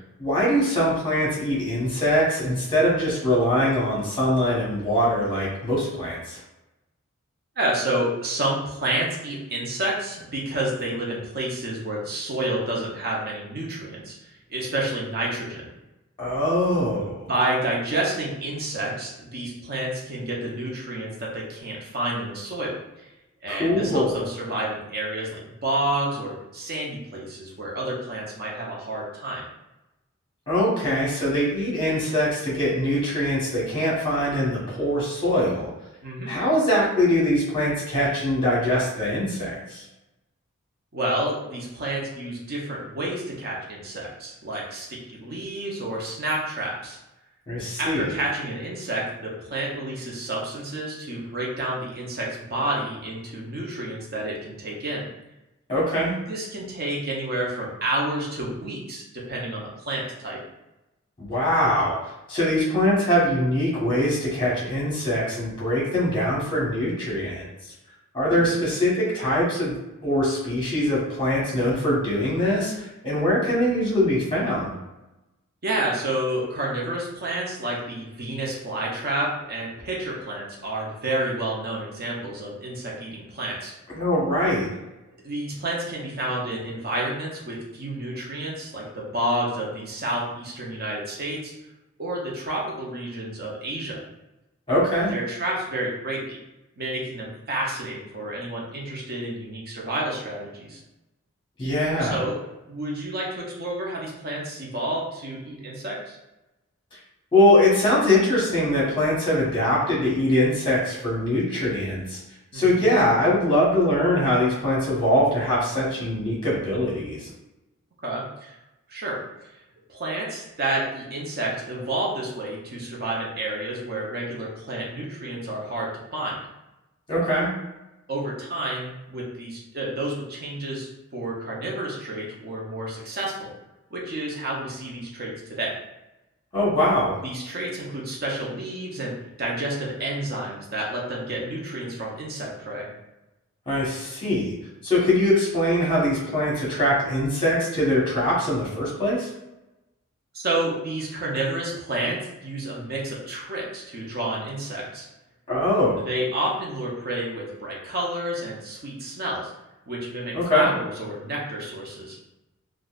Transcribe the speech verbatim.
Why do some plants eat insects instead of just relying on sunlight and water like most plants? Yeah, so some plants eat insects because they live in places where the soil doesn't have many nutrients, especially nitrogen. Oh, By digesting insects, these plants can get the nutrients that they can't find in the soil. And this helps them cool. survive in areas like bogs or sandy places where other plants might have a hard time. Okay, so they eat insects to get nutrients they can't find in the poor soil. hmm How exactly do these plants catch and digest the insects? Well, these plants use different ways to catch insects, like sticky leaves or snap traps. I After see. catching an insect, the plant releases substances to break down the insect's body into nutrients that it can take in. Okay. This can take anywhere from hours to weeks, depending on the plant type. Wow. So these plants have unique ways to catch insects and break them down for nutrients. Are there specific types of or species of plants known for doing this? And where can they usually be found? Yeah, so carnivorous plants like the Venus flytrap and pitcher plants are very well known examples of insect eating plants. Oh, right. These plants can be found in environments with few nutrients, like the bogs of the southeastern United States or the tropical regions of Asia. Okay. Their traps vary greatly, making them fascinating for anyone interested in unique survival strategies. Yeah. So, would you like to explore how these plants evolved to eat insects? Well, it sounds interesting that plants have adapted to eat insects for nutrients. So, hmm yeah, I would love to learn how these plants evolved to have such unique abilities. Okay, sure. Plants that eat insects evolved this way to survive in areas where regular plant nutrients are hard to find. Okay. Over time, with these uh, those with changes for carnivorous traits were more successful, which is how we see these traits today. Oh, wow. These traits include special leaves and digestive enzymes that let them get nutrients from insect prey. I see. So could you explain how these plants attract insects to their traps in the first place? So these carnivorous plants use a mix of tricks to draw in insects. Oh, They often lure prey with bright colors and sweet smells, which mimic okay. flowers or nectar sources.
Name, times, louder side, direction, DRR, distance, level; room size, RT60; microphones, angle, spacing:
voice 1, 0.2-6.4 16.2-17.3 23.5-24.2 30.5-35.7 36.3-39.8 47.5-48.1 55.7-56.1 61.2-62.0 62.3-67.5 68.1-69.7 70.0-74.7 83.9-84.7 94.7-95.1 101.6-102.2 107.3-112.2 112.5-117.3 127.1-127.5 136.5-137.2 143.7-144.5 144.8-149.3 155.5-156.0 160.3-160.6, left 1 dB, 25° left, -6 dB, 1.2 m, -22 dB
voice 2, 7.6-15.7 17.0-23.1 23.4-29.5 36.0-36.3 40.9-47.0 47.8-55.1 56.3-60.4 68.3-68.5 75.6-83.7 85.2-91.5 92.0-94.0 95.1-96.4 96.8-100.8 102.0-102.4 102.7-106.2 112.5-112.8 118.0-118.6 118.9-119.2 119.9-126.4 128.1-130.9 131.1-133.5 133.9-135.8 137.2-142.9 150.3-155.1 156.0-159.5 159.9-162.2, right 1 dB, 45° right, -3 dB, 0.8 m, -30 dB
3.9 x 2.4 x 2.4 m, 0.95 s
head